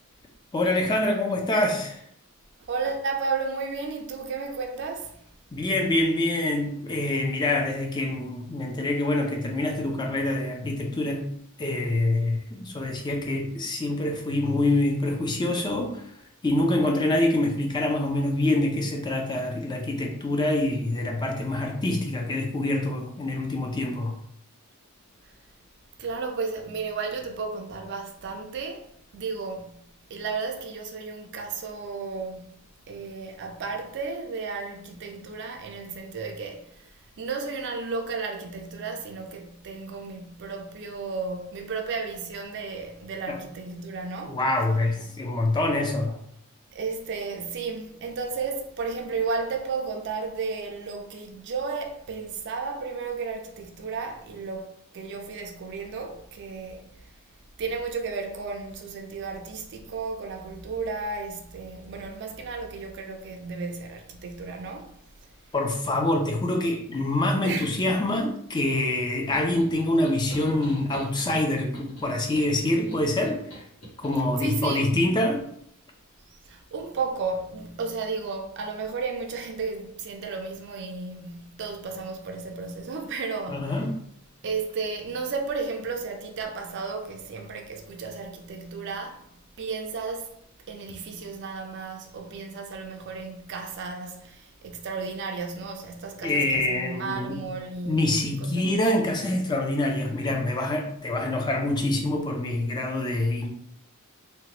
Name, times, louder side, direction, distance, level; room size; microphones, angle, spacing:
voice 1, 0.5-2.0 5.5-11.3 11.6-16.0 16.4-24.2 43.3-43.4 44.3-46.2 65.5-73.6 74.0-75.5 83.5-83.9 96.2-97.4 97.9-103.5, left 1 dB, 20° left, 0.4 m, -25 dB
voice 2, 2.6-5.2 25.2-25.3 26.0-28.9 29.1-29.8 30.1-32.5 32.9-44.4 46.7-57.1 57.6-64.9 67.4-67.7 74.4-74.8 76.3-83.8 84.4-89.2 89.6-90.3 90.7-99.1, right 4 dB, 55° right, 0.4 m, -33 dB
sound 1, 69.3-74.5, equal, 70° left, 1.2 m, -44 dB
2.8 x 2.1 x 3.0 m
head